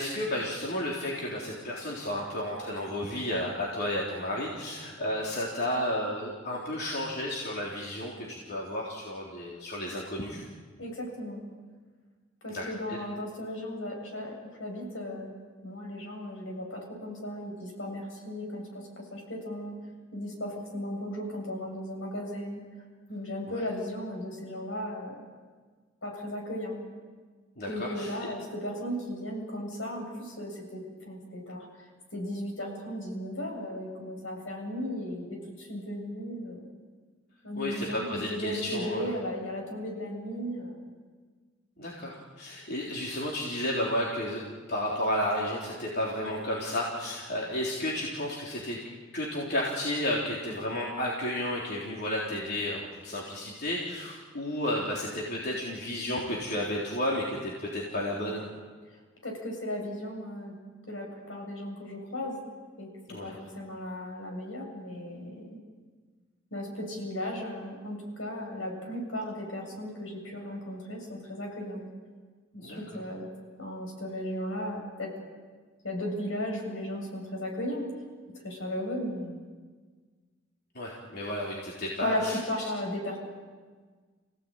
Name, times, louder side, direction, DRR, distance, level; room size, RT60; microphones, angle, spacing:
voice 1, 0.0-10.4 12.5-13.0 27.6-28.1 37.6-39.1 41.8-48.8 49.1-58.5 63.1-63.3 72.6-73.0 80.7-82.4, left 1 dB, 55° left, -4 dB, 3.7 m, -32 dB
voice 2, 10.8-11.4 12.4-14.3 14.6-15.3 15.6-19.7 20.1-22.6 23.1-25.2 26.0-26.8 27.7-30.8 31.0-36.6 37.4-40.8 59.2-60.6 60.9-62.4 62.8-62.9 63.2-65.6 66.5-71.8 72.5-73.3 73.6-75.1 75.8-77.9 78.4-79.4 82.0-83.2, left 1 dB, 75° left, 1 dB, 7.6 m, -36 dB
28.5 x 17.0 x 9.0 m, 1.5 s
head